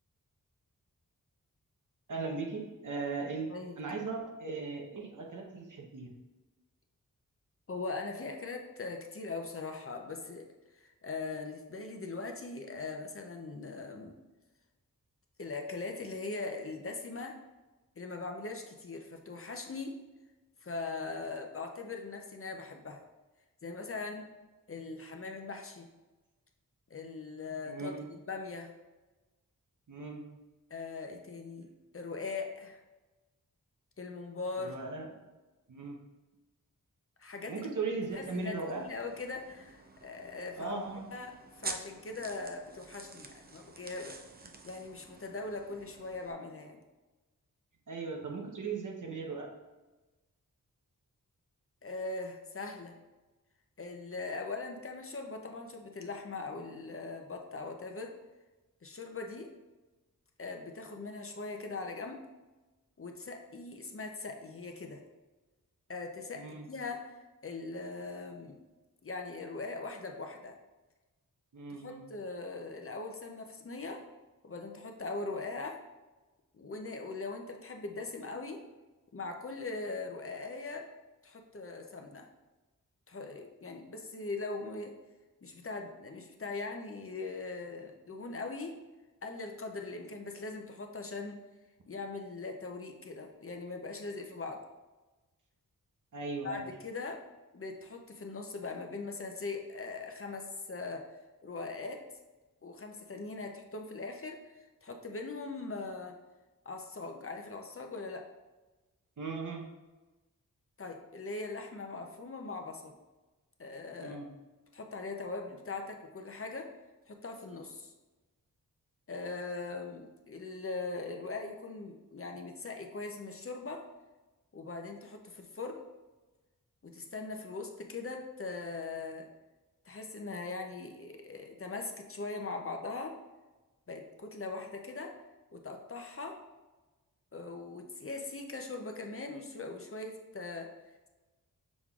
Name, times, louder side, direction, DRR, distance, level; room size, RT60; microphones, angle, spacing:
voice 1, 2.1-6.1 27.7-28.1 29.9-30.3 34.6-35.1 35.7-36.0 37.5-38.9 40.6-41.1 47.9-49.5 66.3-66.7 71.5-72.1 96.1-96.7 109.2-109.7 114.0-114.3, right 4 dB, 60° right, 1 dB, 0.9 m, -38 dB
voice 2, 7.7-10.5 10.7-14.2 15.4-17.4 18.0-20.0 20.6-23.0 23.6-24.3 24.7-25.9 26.9-27.9 28.3-28.7 30.7-32.8 34.0-34.7 37.2-37.7 38.1-40.8 41.1-44.2 44.6-46.8 51.8-52.9 53.8-58.1 58.8-59.5 60.4-62.2 63.0-65.0 65.9-67.2 67.4-68.6 69.0-70.5 71.8-74.0 74.4-75.8 76.6-78.6 79.1-80.9 81.2-82.3 83.1-84.9 85.4-88.8 89.2-91.4 91.9-94.6 96.4-97.2 97.5-101.1 101.4-102.0 102.6-106.2 106.7-108.3 110.8-112.9 113.6-114.2 114.7-116.7 117.1-117.9 119.1-123.8 124.5-125.8 126.8-129.3 129.9-133.1 133.9-135.1 135.5-136.4 137.3-140.7, left 3 dB, 40° left, 3 dB, 0.5 m, -40 dB
sound 1, 38.1-46.3, right 3 dB, 25° right, 0.4 m, -48 dB
6.1 x 3.6 x 2.4 m, 1.1 s
wide cardioid pair, 60°, 35 cm